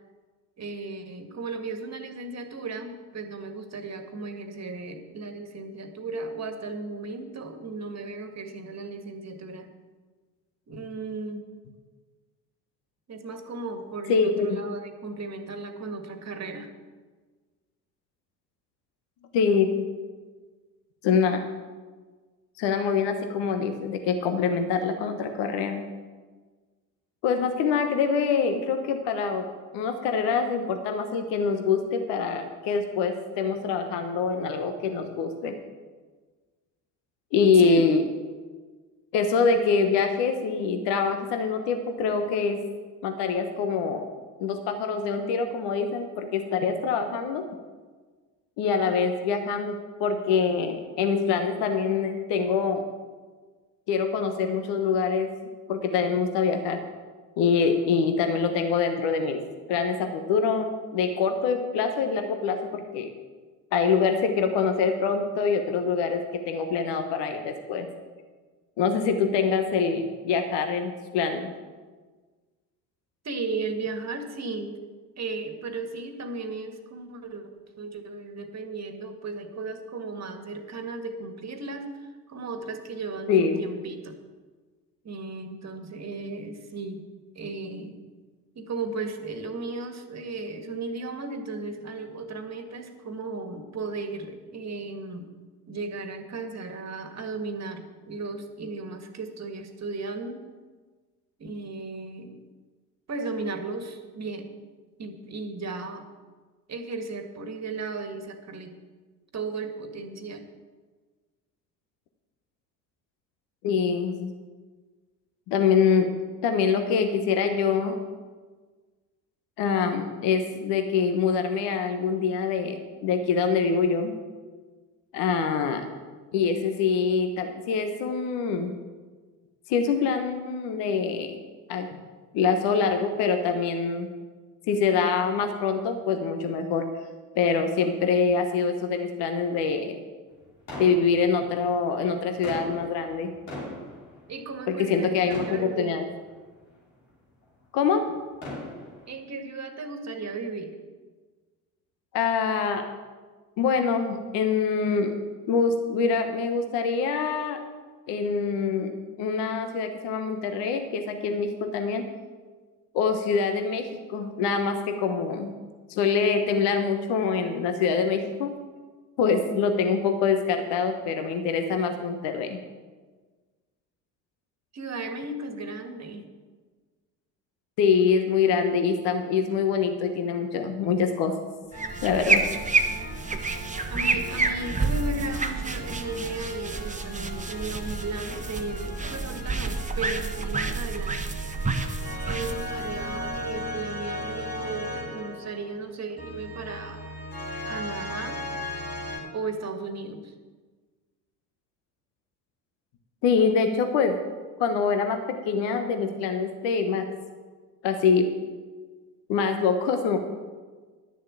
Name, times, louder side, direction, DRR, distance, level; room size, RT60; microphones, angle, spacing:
voice 1, 0.6-9.7 10.7-11.5 13.1-16.7 37.5-37.8 73.2-74.8 75.2-77.5 77.8-84.2 85.0-87.1 87.3-88.0 88.6-95.3 95.7-100.5 101.4-102.4 103.1-104.5 105.0-106.1 106.7-108.8 109.3-110.5 144.3-146.0 149.1-150.8 174.7-176.3 183.9-191.3 192.2-197.1 197.6-198.4 199.3-200.3, right 3 dB, 35° right, 6 dB, 1.8 m, -35 dB
voice 2, 14.1-14.6 19.3-19.7 21.0-21.4 22.6-25.8 27.2-29.5 29.7-35.6 37.3-38.0 39.1-42.6 43.0-44.0 44.4-47.4 48.6-52.8 53.9-55.3 55.7-56.8 57.4-59.4 59.7-63.1 63.7-67.9 68.8-71.5 83.3-83.6 113.6-114.3 115.5-116.1 116.4-118.0 119.6-124.1 125.1-125.9 126.3-128.7 129.7-131.3 131.7-131.9 132.3-134.1 134.7-136.9 137.3-140.0 140.8-143.3 144.7-146.0 147.7-148.0 152.1-152.8 153.6-155.1 155.5-157.6 158.1-158.9 159.2-162.0 162.9-165.5 165.9-168.5 169.2-172.6 177.8-181.3 182.0-182.4 203.2-204.2 204.6-207.1 207.8-208.3 209.3-210.2, left 5 dB, 60° left, 6 dB, 1.3 m, -25 dB
sound 1, 140.7-141.7 142.2-145.0 145.3-146.4 147.0-147.1 148.2-149.2, left 1 dB, 85° left, 2.9 m, -39 dB
sound 2, 181.7-199.2, left 1 dB, 20° left, 3.8 m, -37 dB
sound 3, 181.7-193.7, right 3 dB, 15° right, 1.2 m, -29 dB
11.0 x 7.1 x 7.4 m, 1.4 s
hypercardioid pair, 60°, 48 cm